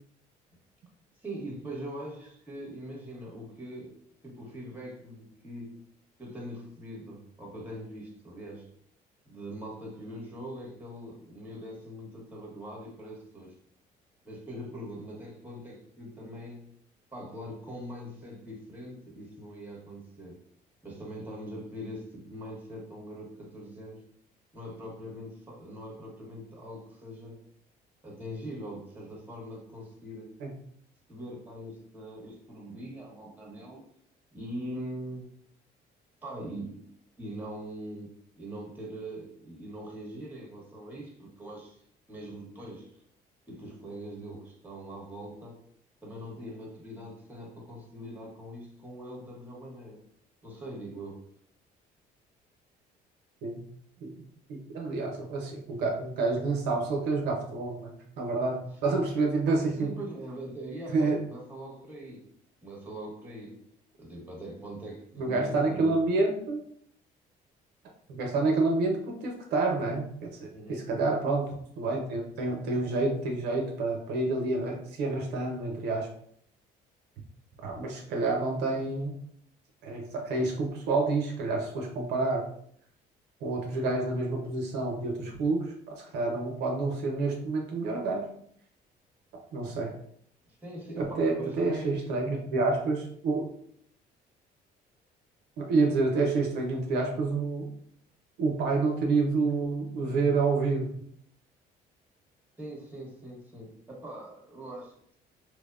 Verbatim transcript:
Sim, e depois eu acho que, imagina, o que, tipo, o feedback que, que eu tenho recebido, ou que eu tenho visto, aliás, de malta que viu o jogo, é que ele, o miúdo é assim muito atabalhoado e parece tosco. Mas depois eu pergunto-me até que ponto é que também, pá, claro, com um mindset diferente, isso não ia acontecer. Mas também estarmos a pedir esse tipo de mindset a um garoto de catorze anos não é propriamente, fa- não é propriamente algo que seja atingível, de certa forma, de conseguir Sim. perceber cá este, este burburinho à volta dele e, pá, e, e não, e não ter, eh, e não reagir em relação a isso, porque eu acho que mesmo depois que os colegas dele que estão à volta também não têm maturidade, se calhar, para conseguir lidar com isto com ele da melhor maneira. Não sei, digo eu. Sim. E, aliás, assim, o ga- o gajo nem sabe se ele quer jogar futebol, não é? Na verdade, estás a perceber, tipo Sim, assim. pois, é, é, yeah, pronto, começa logo por aí. Começa logo por aí. Tipo, até que ponto é que O gajo está naquele tu. ambiente, o gajo está naquele ambiente como teve que estar, não é? Quer dizer, e se Uhum. calhar, pronto, tudo bem, tem, tem, tem um jeito, tem jeito para, para ir ali arra- se arrastando, entre aspas. Pá, mas se calhar não tem. É, isso- é isso que o pessoal diz, se calhar se fores comparar com outros gajos na mesma posição de outros clubes, pá, se calhar não, pode não ser neste momento o melhor gajo. Não sei. Sim, sim, opá, Até, depois até achei também. estranho, entre aspas, o, ia dizer, até achei estranho, entre aspas, o, o pai não ter ido ver ao vivo. Sim, sim, sim, sim. Epá, eu acho.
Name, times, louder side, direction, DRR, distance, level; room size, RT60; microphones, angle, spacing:
voice 1, 1.2-5.8 6.2-8.7 9.3-13.5 14.2-16.7 17.1-20.4 20.8-24.0 24.5-27.5 28.0-30.3 31.1-33.8 34.3-35.3 36.2-36.9 37.2-38.1 38.4-41.8 42.1-43.0 43.5-45.6 46.0-50.0 50.4-51.3 59.8-62.3 62.6-63.6 64.0-66.0 70.5-70.9 90.6-92.2 102.6-104.9, right 1 dB, 10° right, -2 dB, 0.9 m, -42 dB
voice 2, 54.5-59.9 60.9-61.2 65.2-66.6 68.1-76.1 77.6-79.2 79.8-82.4 83.4-88.3 89.5-89.9 90.9-93.5 95.6-97.7 98.4-100.9, right 3 dB, 80° right, 1 dB, 0.6 m, -28 dB
3.0 x 2.0 x 2.3 m, 0.65 s
cardioid pair, 110°, 17 cm